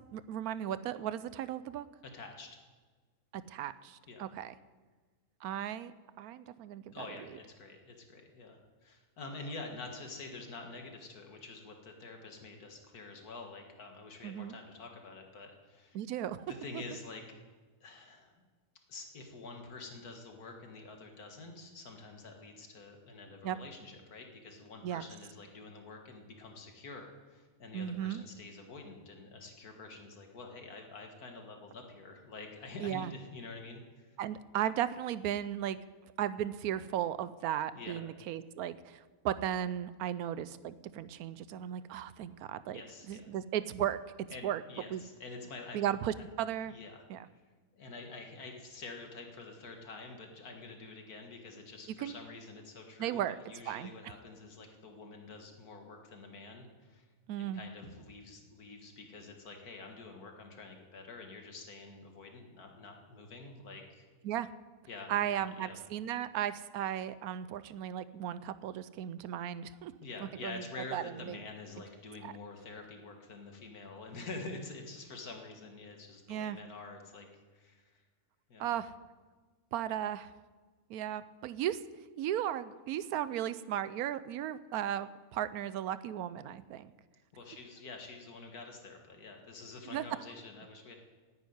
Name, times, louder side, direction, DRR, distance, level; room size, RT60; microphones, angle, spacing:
voice 1, 0.1-1.9 3.3-4.5 5.4-7.1 14.2-14.5 15.9-16.5 16.7-16.8 23.4-23.6 24.8-25.1 27.7-28.2 32.8-33.1 34.2-35.8 36.2-42.8 43.1-44.6 44.9-45.0 45.7-46.7 47.1-47.3 52.0-52.1 53.0-53.4 53.7-54.1 57.3-57.6 64.2-64.5 65.1-69.9 70.2-70.6 70.9-71.4 72.2-72.3 76.3-76.6 78.6-78.9 79.7-80.3 80.9-81.8 82.2-86.9 89.9-90.0, right 11 dB, 80° right, 15 dB, 1.1 m, -36 dB
voice 2, 2.1-2.6 4.1-4.2 6.9-16.0 16.5-17.2 17.8-18.3 18.9-34.1 37.7-38.0 42.7-43.3 44.3-45.8 46.2-46.3 46.7-47.0 47.7-53.2 53.5-57.1 57.4-64.1 64.9-65.8 70.0-77.3 77.5-78.0 78.5-78.7 87.3-91.0, left 3 dB, 85° left, 3 dB, 2.2 m, -47 dB
9.8 x 9.4 x 9.4 m, 1.4 s
omnidirectional pair, 1.6 m